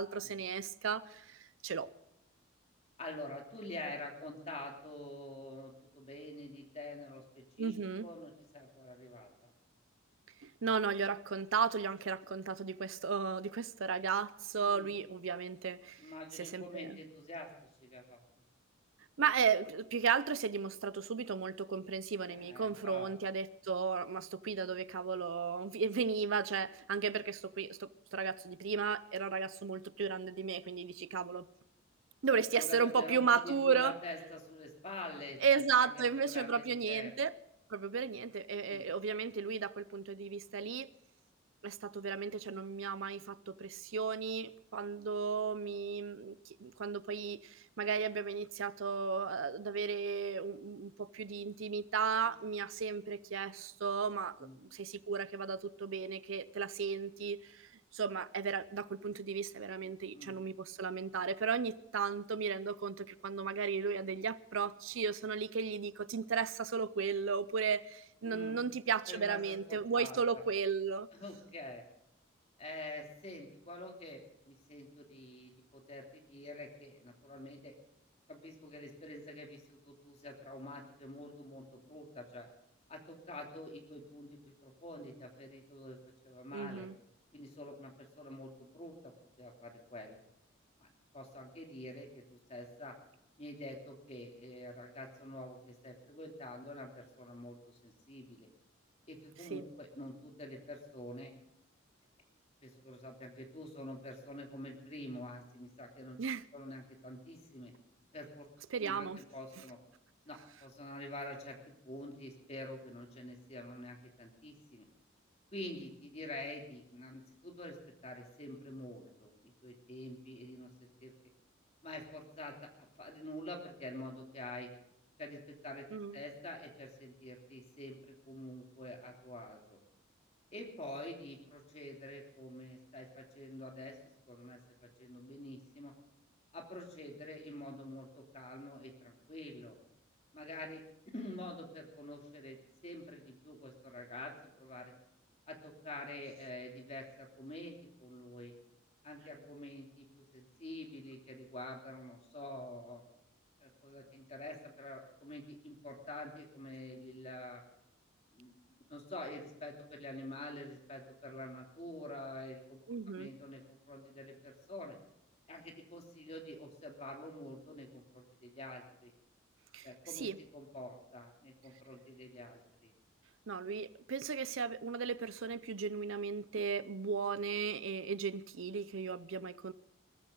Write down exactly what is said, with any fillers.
altro se ne esca, ce l'ho. Allora, tu gli hai raccontato tutto bene di te nello specifico Mh-mh. o non ci sei ancora arrivata? No, no, gli ho raccontato, gli ho anche raccontato di questo di questo ragazzo. Lui Mh. ovviamente Ma si è dei commenti sempre entusiastici vi ha fatto? Ma, ehm, più che altro si è dimostrato subito molto comprensivo nei miei Eh, confronti, ha infatti. detto: "Ma 'sto qui da dove cavolo vi veniva?" Cioè, anche perché 'sto qui 'sto 'sto ragazzo di prima era un ragazzo molto più grande di me, quindi dici: "Cavolo, dovresti essere Dovrebbe un po' avere più un po' di più la maturo." testa sulle spalle, cioè Esatto, e prima di invece fare proprio questi gesti. niente, proprio per niente. E e Mh. ovviamente lui da quel punto di vista lì è stato veramente cioè non mi ha mai fatto pressioni. Quando mi mhmm, chi quando poi magari abbiamo iniziato ad avere u u un po' più di intimità, mi ha sempre chiesto: "Ma, uhm, sei sicura che vada tutto bene, che te la senti?" Insomma, è vera da quel punto di vista è veramente cioè non Mh. mi posso lamentare, però ogni tanto mi rendo conto che quando magari lui ha degli approcci, io sono lì che gli dico: "Ti interessa solo quello?" Oppure: "Non non Mh, ti sei piaccio rimasta veramente, vuoi solo sconvolta. quello?" Okay. Ehm, senti, quello che mi sento di di poterti dire è che naturalmente capisco che l'esperienza che hai vissuto tu sia traumatica e molto, molto brutta, cioè ha toccato i tuoi punti più profondi, ti ha ferito dove faceva male, Mh-mh. quindi solo una persona molto brutta poteva fare quello. Ma ti posso anche dire che tu stessa mi hai detto che, ehm, il ragazzo nuovo che stai frequentando è una persona molto sensibile e che Sì. comunque non tutte le persone penso che lo sappia anche tu, sono persone come il primo, anzi mi sa che non ce ne sono neanche tantissime, per fortuna, Speriamo. che possono no, possono arrivare a certi punti, spero che non ce ne siano neanche tantissimi. Quindi ti direi di innanzitutto rispettare sempre molto i tuoi tempi e di non sentirti mai forzata a fare nulla, perché è il modo che hai per rispettare te Mh. stessa e per sentirti sempre e comunque a tuo agio. E poi di procedere come stai facendo adesso, secondo me stai facendo benissimo, a procedere in modo molto calmo e tranquillo. Magari un modo per conoscere sempre di più questo ragazzo, provare a toccare, ehm, diversi argomenti con lui, anche argomenti più sensibili che riguardano, non so, ehm, cosa ti interessa, però argomenti importanti come il mhmm, non so, il rispetto per gli animali, il rispetto per la natura, il Mh-mh. comportamento nei confronti delle persone. E anche ti consiglio di osservarlo molto nei confronti degli altri, cioè come si Sì. comporta nei confronti degli altri. No, lui penso che sia v una delle persone più genuinamente buone e e gentili che io abbia mai con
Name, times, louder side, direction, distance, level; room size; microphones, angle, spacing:
voice 1, 0.0-1.9 7.6-8.1 10.4-16.0 16.3-17.0 19.2-31.4 32.2-33.9 35.4-37.3 37.7-40.9 41.6-71.1 86.5-87.0 99.4-99.6 106.2-106.4 108.7-109.2 125.9-126.2 162.9-163.3 169.7-169.9 170.2-170.4 173.5-179.7, right 6 dB, 85° right, 0.6 m, -35 dB
voice 2, 3.0-7.7 8.0-9.5 14.6-14.9 16.0-18.2 22.3-23.1 32.3-37.1 38.7-38.8 52.3-52.4 54.4-54.5 60.1-60.4 68.2-68.6 69.1-70.4 71.1-71.8 72.6-77.7 78.3-82.5 82.9-86.0 86.2-86.9 87.3-90.2 90.8-92.9 93.4-98.5 99.1-101.3 102.6-106.2 106.5-107.7 108.1-108.5 108.8-109.8 110.2-114.9 115.5-117.8 118.0-121.1 121.8-124.7 125.2-125.9 126.1-129.8 130.5-135.9 136.5-139.8 140.3-140.8 141.1-144.9 145.5-148.5 149.0-153.0 153.6-157.6 158.3-158.6 158.9-162.8 163.2-164.9 165.5-169.1 169.8-172.9, left 1 dB, 30° left, 3.1 m, -47 dB
22.0 x 14.0 x 3.9 m
head